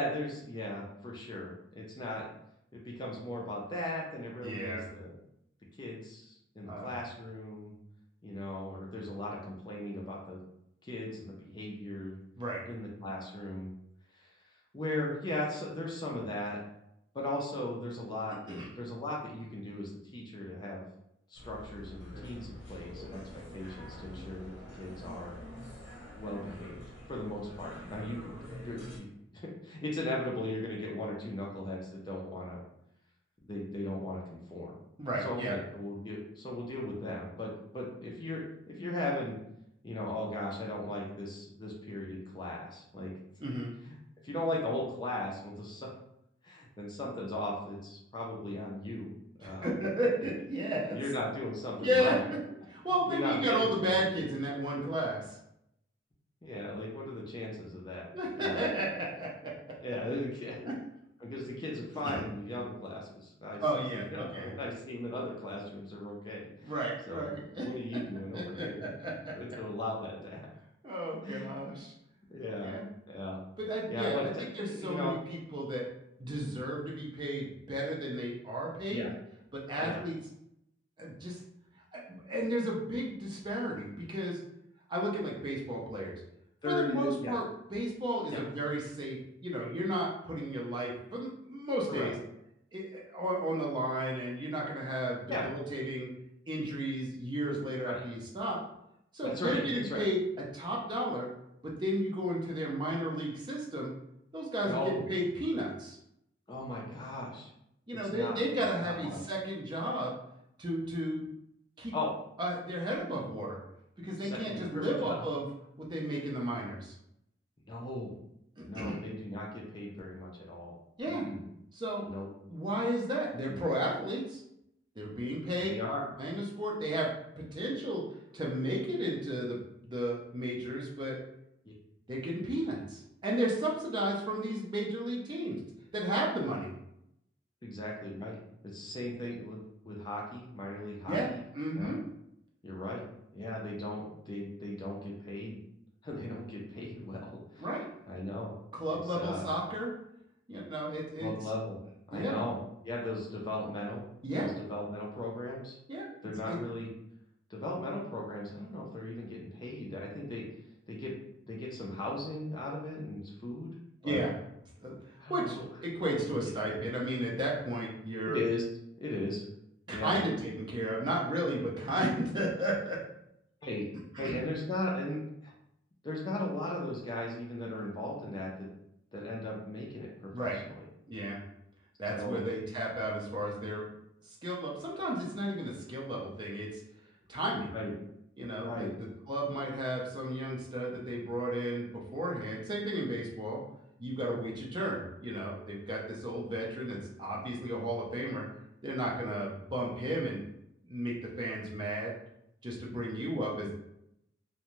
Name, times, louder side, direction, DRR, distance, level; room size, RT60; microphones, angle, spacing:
voice 1, 0.0-2.3 2.7-5.2 5.8-7.7 8.2-10.4 10.8-12.1 12.7-13.7 14.2-14.3 14.7-16.6 17.1-20.8 21.3-24.5 24.8-25.3 26.2-26.8 27.1-28.3 28.6-29.1 29.3-32.6 33.4-34.8 35.2-39.4 39.8-43.1 43.9-44.0 44.2-45.9 46.4-49.1 49.4-49.7 50.9-52.3 53.1-54.2 56.4-58.1 58.4-58.7 59.8-60.6 61.2-63.6 63.9-66.7 67.1-67.3 67.6-68.9 69.4-70.5 71.2-71.5 72.3-72.7 73.1-73.4 73.9-74.4 74.7-75.1 78.9-79.1 79.8-80.0 86.6-87.3 88.3-88.4 91.9-92.1 95.3-95.5 97.9-98.0 99.2-100.0 104.6-105.1 106.5-107.5 108.1-108.4 108.8-109.2 111.9-112.1 114.2-115.3 116.1-116.2 117.7-118.2 118.6-120.7 121.1-121.4 122.1-122.3 123.5-123.6 125.6-126.0 131.7-131.8 137.6-138.4 138.6-141.4 141.7-142.0 142.6-143.0 143.3-145.6 146.0-147.7 148.1-148.5 149.1-149.5 151.2-151.8 152.1-152.6 152.8-154.1 154.4-155.8 156.2-156.9 157.5-160.4 160.9-161.1 161.5-164.2 165.2-165.6 166.0-166.4 166.7-166.9 168.2-168.6 169.0-169.5 169.9-170.2 173.6-173.9 174.2-175.5 176.0-178.7 179.1-180.1 180.4-180.8 182.1-182.4 187.7-187.9 188.6-188.9, left 1 dB, 25° left, -2 dB, 0.5 m, -38 dB
voice 2, 4.4-4.8 6.7-6.9 12.4-12.6 18.5-18.7 35.0-35.5 43.4-43.7 49.4-51.0 51.8-52.2 52.7-55.2 58.1-59.5 60.6-60.7 62.0-62.2 63.6-64.6 66.6-68.0 68.3-69.3 70.8-71.9 72.6-72.8 73.6-75.9 76.2-79.0 79.5-80.2 81.0-81.4 81.9-84.4 84.9-86.2 86.7-87.4 87.7-92.1 92.7-96.1 96.5-98.6 99.1-100.2 100.5-101.3 101.6-103.9 104.3-106.0 107.9-110.1 110.6-111.2 111.8-111.9 112.4-113.6 114.0-115.4 115.8-116.9 118.6-119.0 121.0-121.3 121.7-122.1 122.5-124.4 125.0-125.7 126.2-128.0 128.3-129.6 129.8-131.2 132.1-135.6 135.9-136.7 141.1-141.3 141.5-142.0 147.6-147.9 148.7-149.9 150.5-151.3 152.1-152.4 154.2-154.5 155.9-156.1 156.5-156.6 164.0-164.3 164.8-165.6 165.8-168.4 169.9-173.0 174.2-174.4 180.3-180.6 181.1-181.4 182.0-183.9 184.4-186.7 187.3-187.7 188.4-193.6 194.0-198.5 198.8-200.4 200.8-202.1 202.6-203.7, right 1 dB, 25° right, -3 dB, 0.5 m, -34 dB
sound 1, 21.3-29.0, left 1 dB, 90° left, 0.9 m, -47 dB
2.5 x 2.2 x 3.0 m, 0.77 s
head